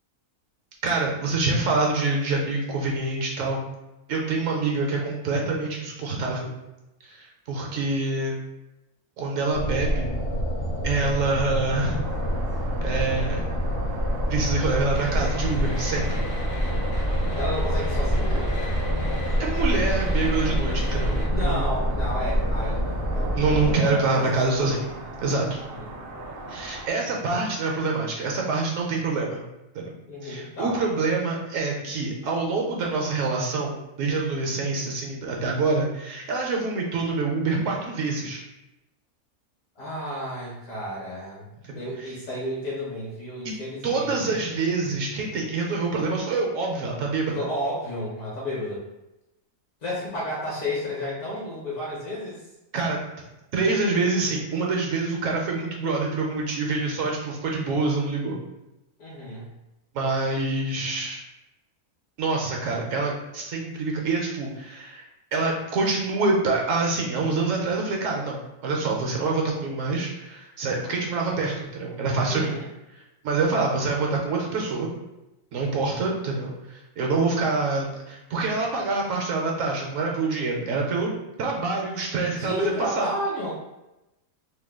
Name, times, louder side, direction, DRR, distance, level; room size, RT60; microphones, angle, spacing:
voice 1, 0.8-3.6 4.1-6.5 7.0-8.4 9.2-10.1 10.8-12.0 12.8-13.4 14.3-16.2 19.4-21.7 23.4-24.8 25.2-25.5 26.5-29.4 29.7-29.9 30.2-38.4 41.6-41.8 43.4-43.5 43.8-47.5 52.7-53.0 53.5-58.4 59.9-61.2 62.2-72.5 73.2-74.9 75.5-83.1, right 3 dB, 70° right, 0 dB, 0.9 m, -26 dB
sound 1, 9.5-23.7, equal, 35° left, 0.5 m, -26 dB
sound 2, 11.7-26.9, right 2 dB, 90° right, 0.4 m, -39 dB
sound 3, 14.9-21.2, left 2 dB, 85° left, 1.3 m, -37 dB
voice 2, 17.4-18.5 21.3-24.3 24.6-24.7 25.7-25.9 30.1-30.8 39.7-41.5 41.7-44.4 47.3-48.8 49.8-52.4 59.0-59.5 72.3-72.7 82.4-83.5, left 1 dB, 65° left, -6 dB, 1.3 m, -32 dB
3.0 x 2.2 x 3.4 m, 0.96 s
omnidirectional pair, 1.5 m